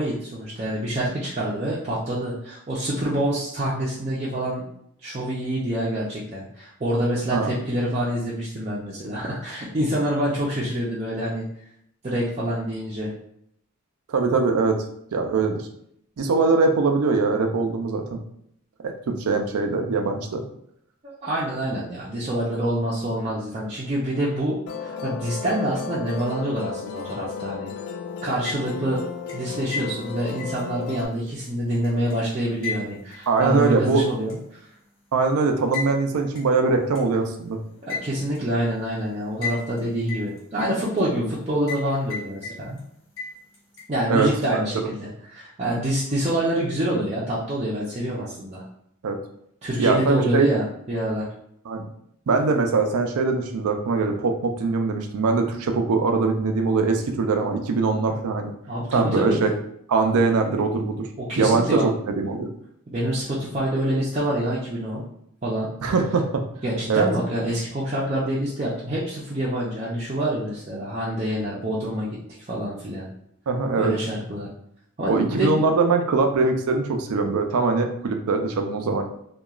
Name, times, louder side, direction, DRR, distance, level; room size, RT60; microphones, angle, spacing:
voice 1, 0.0-4.6 5.0-11.4 12.0-13.1 21.0-24.5 24.8-27.7 28.2-29.0 29.3-34.6 37.8-42.8 43.9-48.6 49.6-51.2 58.7-59.5 61.2-61.9 62.9-65.0 65.4-65.7 66.6-72.1 72.4-73.1 73.8-74.5 75.0-75.6, right 1 dB, 30° right, -7 dB, 0.4 m, -26 dB
voice 2, 14.1-14.8 15.1-15.7 16.2-18.2 18.8-20.4 33.3-34.0 35.1-37.6 44.1-44.6 49.0-49.2 49.8-50.5 51.7-51.9 52.3-58.5 58.9-59.5 59.9-61.0 61.4-62.5 65.8-66.3 66.9-67.1 73.5-73.9 75.1-79.0, right 4 dB, 90° right, 5 dB, 0.4 m, -22 dB
Musical instrument, 24.7-31.1, left 6 dB, 85° left, 0.4 m, -34 dB
sound 1, 28.2-28.9 29.3-32.1 32.6-33.9 34.3-34.4 35.7-35.9 36.3-36.4 36.9-37.0 37.9-38.4 39.4-39.8 40.1-41.0 41.7-41.8 42.1-42.8 43.2-43.8, left 5 dB, 65° left, 0.9 m, -34 dB
2.8 x 2.3 x 2.3 m, 0.71 s
head